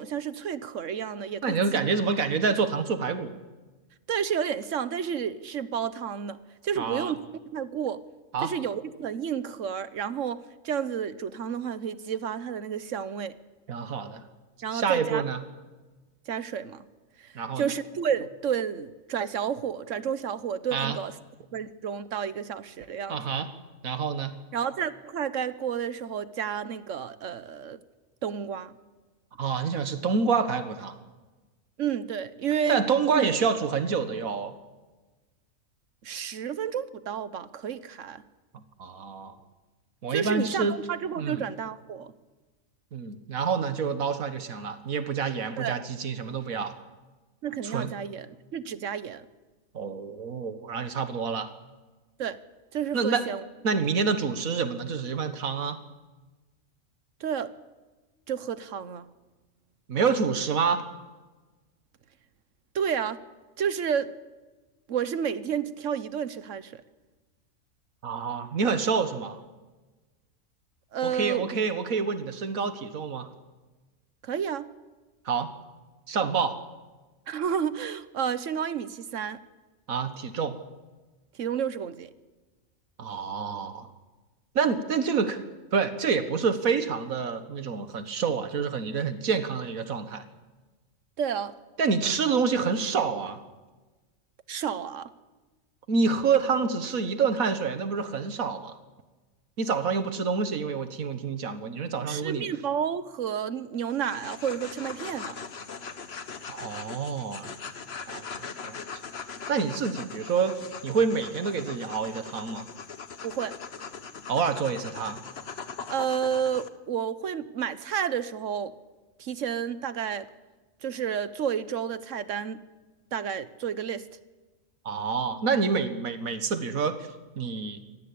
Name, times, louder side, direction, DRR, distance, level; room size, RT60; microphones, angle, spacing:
voice 1, 0.0-1.8 4.1-7.3 7.5-8.0 8.4-13.3 14.6-15.2 16.3-16.8 17.2-21.1 21.5-23.2 24.5-27.8 28.2-28.7 31.8-32.8 33.1-33.3 36.0-38.2 40.1-42.1 45.6-45.8 47.4-49.2 52.2-52.4 52.7-53.4 57.2-57.5 58.3-59.1 62.7-63.2 63.6-64.1 64.9-66.8 70.9-71.5 74.2-74.7 77.3-79.4 81.4-82.1 91.2-91.5 94.5-95.1 102.1-105.4 113.2-113.6 115.9-118.7 119.2-120.3 120.8-122.6 123.1-124.0, right 8 dB, 65° right, 14 dB, 1.4 m, -31 dB
voice 2, 1.4-3.3 6.8-7.2 8.3-8.5 13.7-14.2 14.7-15.4 17.4-17.7 20.7-21.0 23.1-23.5 23.8-24.3 29.4-31.0 32.7-34.5 38.8-39.4 40.0-40.8 41.2-41.4 42.9-46.7 47.6-47.9 49.7-51.5 52.9-53.2 53.6-55.8 59.9-60.8 68.0-69.4 71.0-73.3 75.3-75.5 76.1-76.6 79.9-80.6 83.0-83.9 84.6-85.4 85.7-90.2 91.8-93.4 95.9-98.7 99.6-102.5 106.5-107.5 108.1-108.8 109.5-110.6 110.8-112.7 114.3-115.2 124.9-127.1 127.4-127.8, right 5 dB, 85° right, 10 dB, 1.9 m, -27 dB
sound 1, 103.9-116.7, left 5 dB, 50° left, 1.4 m, -41 dB
24.0 x 19.0 x 8.6 m, 1.2 s
omnidirectional pair, 1.4 m